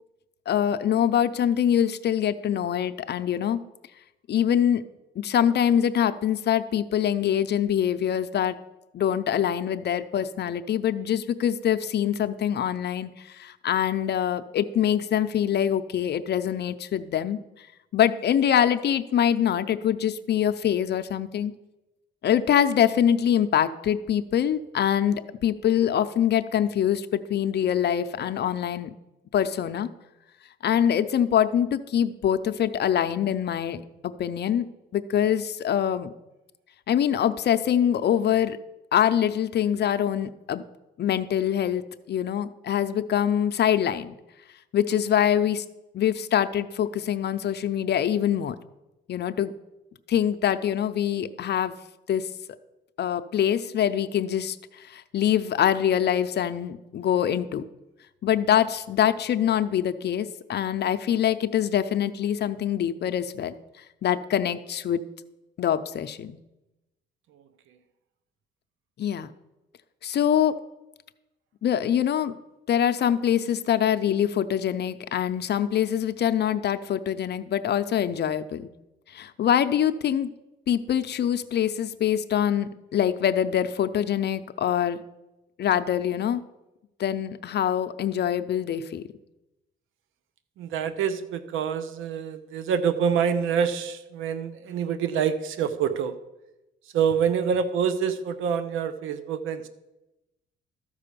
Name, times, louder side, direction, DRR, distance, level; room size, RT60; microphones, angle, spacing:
voice 1, 0.5-3.6 4.3-4.8 5.2-8.6 8.9-17.4 17.9-21.5 22.2-29.0 29.3-29.9 30.6-34.7 34.9-36.1 36.9-38.6 38.9-40.6 41.0-44.2 44.7-45.6 45.9-48.6 49.1-49.5 50.1-51.7 52.1-52.3 53.0-57.6 58.2-63.5 64.0-65.0 65.6-66.4 69.0-69.3 70.0-70.5 71.6-72.4 72.7-78.7 79.1-80.3 80.7-85.0 85.6-86.4 87.0-89.1, left 9 dB, 60° left, 11 dB, 0.6 m, -24 dB
voice 2, 90.6-96.1 96.9-99.7, right 7 dB, 85° right, 12 dB, 0.7 m, -26 dB
13.5 x 4.9 x 6.8 m, 0.96 s
cardioid pair, 90°, 20 cm